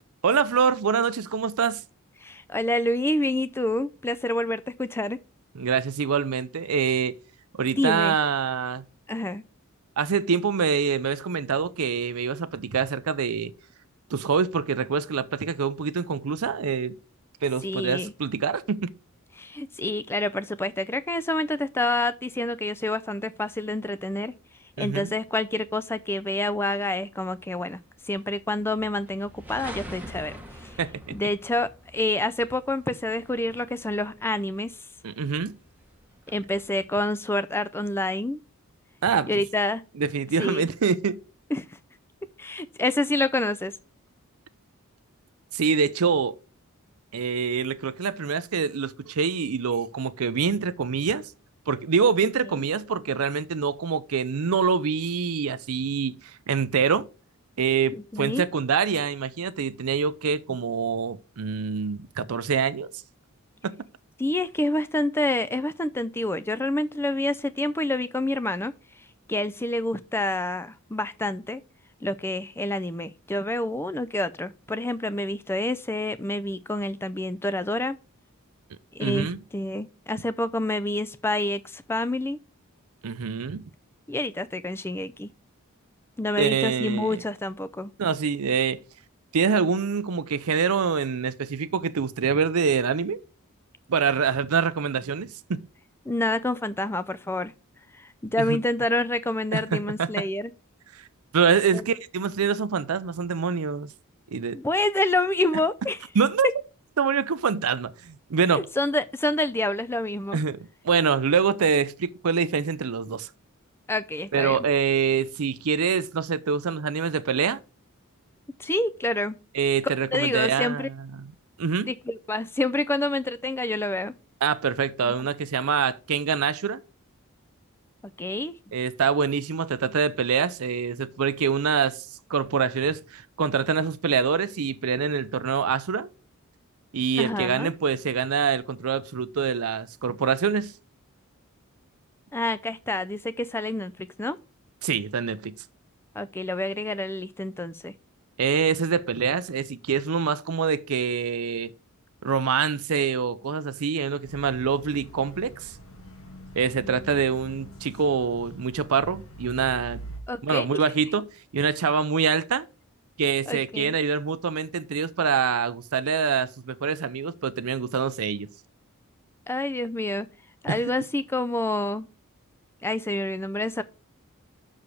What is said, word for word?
Hola Flor, buenas noches, ¿cómo estás? Hola Luis, bien, ¿y tú? Placer volverte a escuchar. Gracias igualmente. Eh, Dime. ahorita, Ajá. hace tiempo me, me habías comentado que me ibas a platicar acerca de tus hobbies porque recuerdas que la plática quedó un poquito inconclusa, eh, pero ¿podrías Sí, platicar? sí, claro, por supuesto. Creo que en ese momento te estaba diciendo que yo soy bastante fácil de entretener. Ujú. Entonces cualquier cosa que vea o haga es como que, bueno, siempre y cuando me mantenga ocupada, yo estoy chévere. De hecho, eh, hace poco empecé a descubrir lo que son los animes. Ujú. Empecé con Sword Art Online. Ah, Y pues ahorita, sí, definitivamente. ese sí lo conoces. Sí, de hecho, eh, le- creo que la primera vez que lo escuché y, y lo como que vi entre comillas, porque digo vi entre Sí. comillas porque realmente no como que no lo vi así entero, eh, fue en Ok. secundaria, imagínate, tenía yo que como mm, catorce años. Sí, es que es bastante, es bastante antiguo. Yo realmente lo vi hace tiempo y lo vi con mi hermano, que a él sí le gusta bastante lo que es el anime. Yo veo uno que otro. Por ejemplo, me he visto ese, me vi con él también Toradora. Ujú, Este, hace poco me vi Spy X Family ujú. y ahorita estoy con Shingeki. No me he visto así Eh, muchos tampoco. no, sí, eh, ¿tienes algún como que género en específico que te gustaría ver del anime? Para re- hacerte unas recomendaciones. Nada con fantasma, por favor. Ya me intentaron recomendar Demon Slayer. Pero es, es que Demon Slayer no son fantasmas, son demonios. Y de... Pues es lo mismo. No, no es un demonio que un fantasma. Bueno, Son de- son del diablo, es lo mismo. bueno, luego te explico cuál es la diferencia entre los dos. Ok, está Pero bien. eh, si quieres, no sé, ¿te gustan los animes de pelea? Sí, claro. Eh, te Como te digo, siempre, recomendaría... Ujú. disculpa, siempre y cuando me entretenga yo lo veo. Ah, perfecto. Hay una que se llama Kengan Ashura. Ok, Eh, está buenísimo, te trata de peleas. Eh, se supone que unas corporaciones contratan a sus peleadores y pelean en el torneo Asura. Y el que gane, ajá. pues se gana el control absoluto de las corporaciones. Ah, acá está, dice que sale en Netflix, ¿no? Sí, está en Netflix. Ok, lo voy a agregar a la lista entonces. Eh, ese es de peleas. Eh, si quieres uno más como de que romance o cosas así, hay uno que se llama Lovely Complex. Eh, se trata de un chico muy chaparro y una, Ok, bueno, muy bajito y una chava muy alta que se quieren ok. ayudar mutuamente entre ellos para gustarle a sus mejores amigos, pero terminan gustándose ellos. Ay, Dios mío. Algo así como... Ay, se me olvidó el nombre de esa...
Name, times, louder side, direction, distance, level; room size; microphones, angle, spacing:
voice 1, 0.2-1.8 5.6-7.1 7.6-8.8 10.0-13.5 14.1-16.9 17.4-18.8 24.8-25.1 30.8-31.2 35.0-35.5 39.0-39.3 40.0-41.2 45.5-46.4 47.1-51.3 51.7-56.2 56.5-57.1 57.6-62.9 63.6-63.8 79.0-79.4 83.0-83.6 86.4-87.2 88.0-88.8 89.3-93.2 93.9-95.6 98.5-98.6 99.5-100.1 101.0-101.1 101.3-103.9 104.3-104.6 106.2-106.5 107.0-108.6 110.3-110.6 110.8-113.3 114.3-117.6 119.5-120.9 121.2-121.3 121.6-121.9 124.4-126.8 128.7-136.1 136.9-140.7 144.8-145.5 148.4-151.7 152.2-155.7 156.6-160.0 160.4-161.2 161.5-162.6 163.2-168.5 170.7-170.8, right 6 dB, 75° right, 0.5 m, -25 dB
voice 2, 2.2-5.2 7.8-8.2 9.1-9.4 17.6-18.1 19.4-24.3 24.8-27.8 28.0-30.8 31.1-34.8 36.3-38.4 39.3-39.8 40.4-40.7 41.5-41.6 42.4-43.7 52.5-52.6 58.1-58.5 64.2-68.7 69.3-71.6 72.0-78.0 78.9-82.4 84.1-85.3 86.2-87.9 96.1-97.5 98.0-100.5 101.7-101.8 104.5-106.1 108.5-110.4 113.9-114.6 118.6-119.4 120.1-120.9 121.9-124.1 125.0-125.1 128.2-128.5 137.2-137.7 142.3-144.4 146.1-147.9 160.3-160.8 163.5-163.9 169.5-170.3 170.6-172.1 172.8-173.8, left 1 dB, 10° left, 0.5 m, -28 dB
sound 1, 23.5-36.9, equal, 10° right, 1.0 m, -47 dB
sound 2, 154.2-160.2, right 1 dB, 70° left, 2.2 m, -44 dB
6.4 x 4.9 x 6.8 m
head